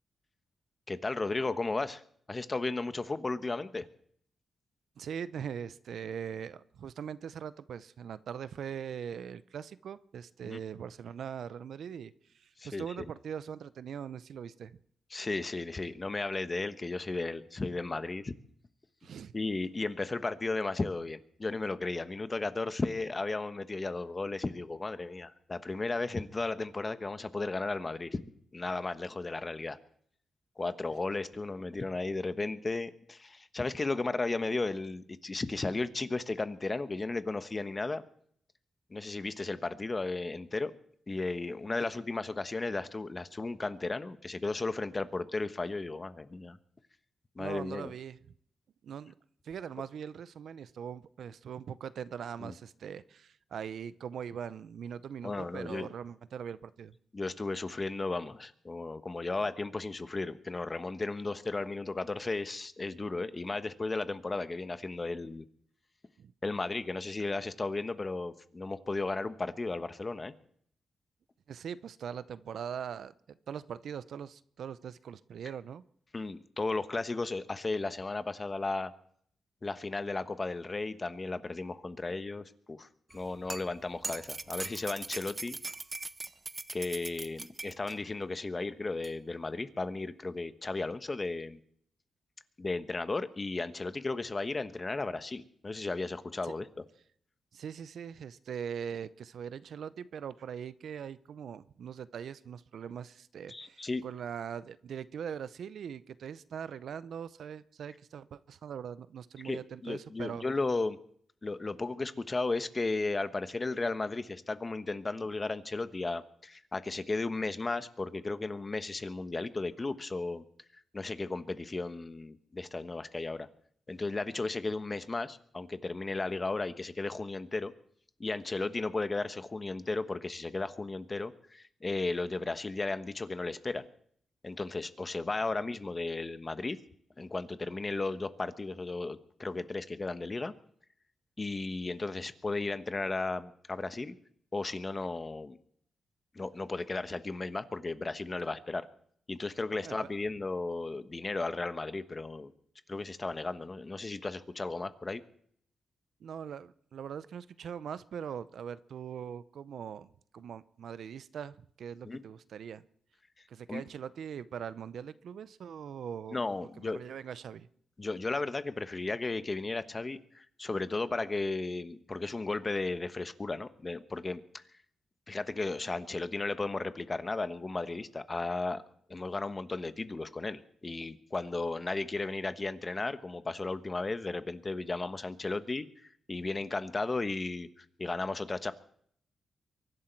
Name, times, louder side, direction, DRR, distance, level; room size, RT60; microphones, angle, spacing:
voice 1, 0.9-2.0 2.3-3.8 10.4-10.6 12.6-13.0 15.1-18.3 19.3-28.2 28.5-29.8 30.6-38.0 38.9-40.7 41.1-46.6 47.4-47.9 52.4-52.5 55.2-55.9 57.1-65.4 66.4-70.3 76.1-78.9 79.6-82.9 83.1-85.6 86.7-91.6 92.6-96.7 103.5-104.0 109.4-111.0 111.4-120.4 120.9-123.5 123.9-127.7 128.2-133.9 134.4-136.8 137.2-140.5 141.4-144.1 144.5-145.6 146.3-148.9 149.3-152.5 152.9-155.2 162.0-162.2 163.7-163.8 166.3-167.0 168.0-174.6 175.3-178.8 179.1-188.7, left 3 dB, 30° left, 11 dB, 1.2 m, -35 dB
voice 2, 5.0-14.8 19.0-19.3 47.4-48.2 48.8-49.1 49.4-57.0 59.4-59.5 66.2-66.3 71.5-75.8 96.4-96.5 97.5-110.5 149.8-150.0 156.2-160.1 160.3-162.8 163.5-166.4 166.8-167.7, right 8 dB, 80° right, 16 dB, 0.6 m, -41 dB
sound 1, 83.1-88.0 89.0-89.1, right 3 dB, 30° right, 0.6 m, -41 dB
23.5 x 11.5 x 4.6 m, 0.62 s
cardioid pair, 75°, 0 cm